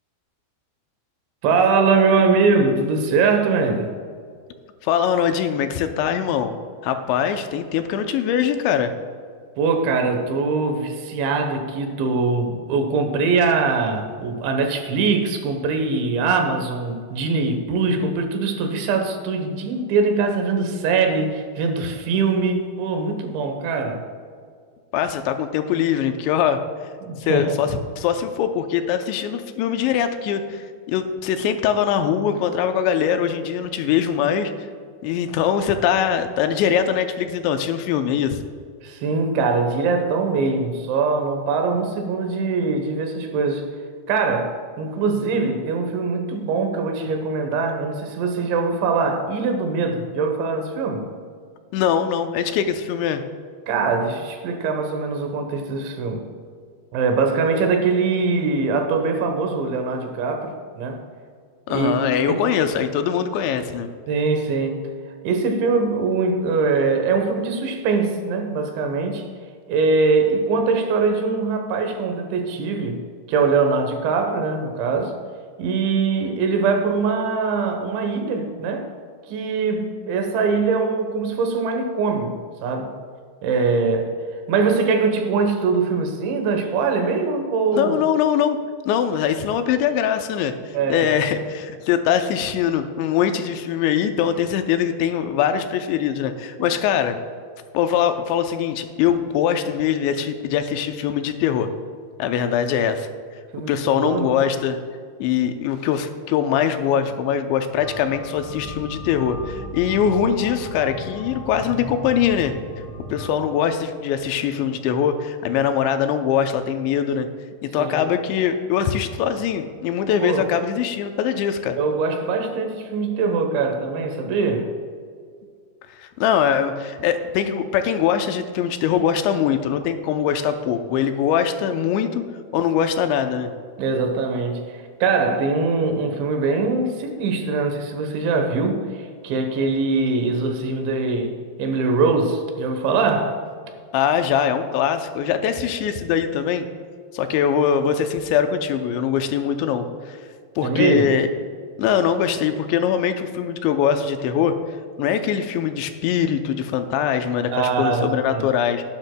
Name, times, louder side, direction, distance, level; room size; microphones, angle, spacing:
voice 1, 1.4-3.9 9.6-24.1 27.0-27.6 38.8-43.7 44.1-51.1 53.7-56.3 56.9-61.0 61.7-62.4 64.1-64.9 65.2-69.3 69.7-73.0 73.3-75.2 75.6-78.9 79.3-83.0 83.4-84.2 84.5-88.0 90.7-91.1 96.6-96.7 103.5-104.3 117.8-118.0 120.2-120.5 121.8-124.7 133.8-143.4 150.6-151.1 157.5-158.5, right 4 dB, 85° right, 3.5 m, -22 dB
voice 2, 4.8-6.6 6.8-8.9 24.9-26.6 27.2-34.5 35.0-38.4 51.7-53.2 61.7-63.9 87.7-88.6 88.8-97.2 97.7-101.7 102.2-103.1 103.7-104.8 105.2-112.5 113.1-117.3 117.6-121.8 126.0-132.2 132.5-133.5 143.9-146.7 147.1-150.2 150.6-151.3 151.8-154.6 155.0-158.8, left 8 dB, 85° left, 2.9 m, -22 dB
sound 1, 107.7-113.3, left 1 dB, 35° left, 3.1 m, -36 dB
18.0 x 9.8 x 2.2 m
omnidirectional pair, 5.2 m